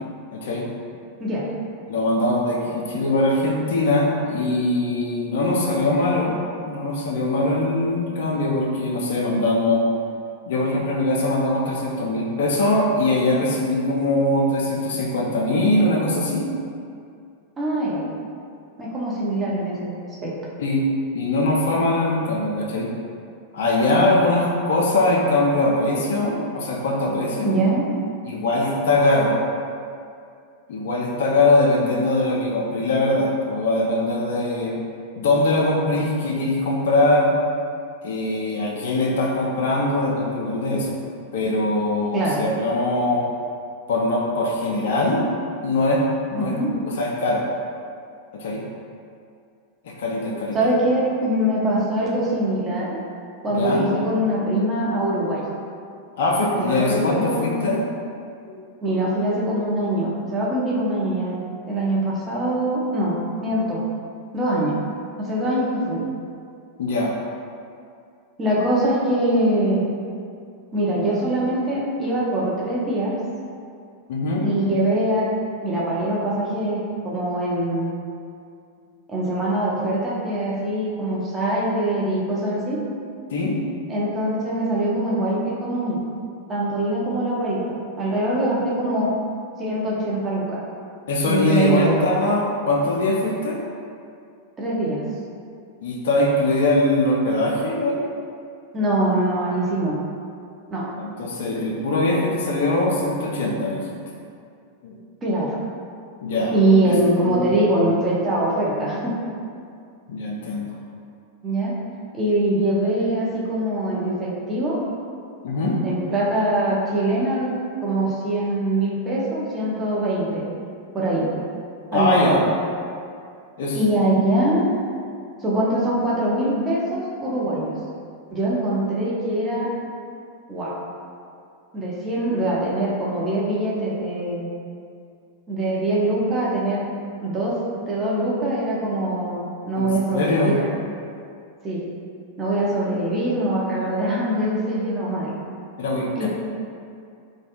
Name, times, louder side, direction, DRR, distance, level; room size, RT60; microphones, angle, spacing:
voice 1, 0.3-0.6 1.9-6.3 6.7-9.8 10.5-16.5 20.6-20.8 21.1-22.9 23.5-27.5 28.3-29.4 30.7-34.7 35.2-37.3 38.0-41.0 41.3-43.2 43.9-45.2 45.6-46.0 46.3-46.5 46.8-47.4 48.3-48.6 49.8-50.6 53.5-53.9 56.2-57.8 58.5-58.6 66.8-67.1 74.1-74.4 83.3-83.6 91.1-93.6 95.8-98.0 101.0-104.0 104.8-105.0 106.2-106.9 107.2-107.7 110.1-110.7 115.4-115.8 121.9-122.4 123.6-123.8 139.8-140.5 145.8-146.3, left 2 dB, 55° left, -3 dB, 0.3 m, -22 dB
voice 2, 17.6-18.0 18.8-20.0 20.2-20.3 27.4-27.8 42.1-42.4 46.4-46.7 50.5-53.0 53.4-55.4 56.6-57.8 58.8-63.1 63.4-63.8 64.3-64.7 65.2-66.0 68.4-69.8 70.7-73.2 74.4-75.2 75.6-77.9 79.1-82.8 83.9-86.0 86.5-89.1 89.6-90.6 91.2-92.0 94.6-95.0 98.7-100.0 100.7-100.9 105.2-105.6 106.5-109.0 111.4-111.7 112.1-114.8 115.6-117.5 117.8-120.4 120.9-121.2 121.9-122.4 123.7-124.7 125.4-127.7 128.3-129.7 130.5-130.8 131.7-134.5 135.5-136.8 137.2-137.5 137.9-140.6 141.6-141.8 142.4-145.4 146.2-146.3, right 1 dB, 20° right, -6 dB, 0.6 m, -23 dB
2.3 x 2.2 x 2.8 m, 2.4 s
figure-of-eight pair, 90°, 0 cm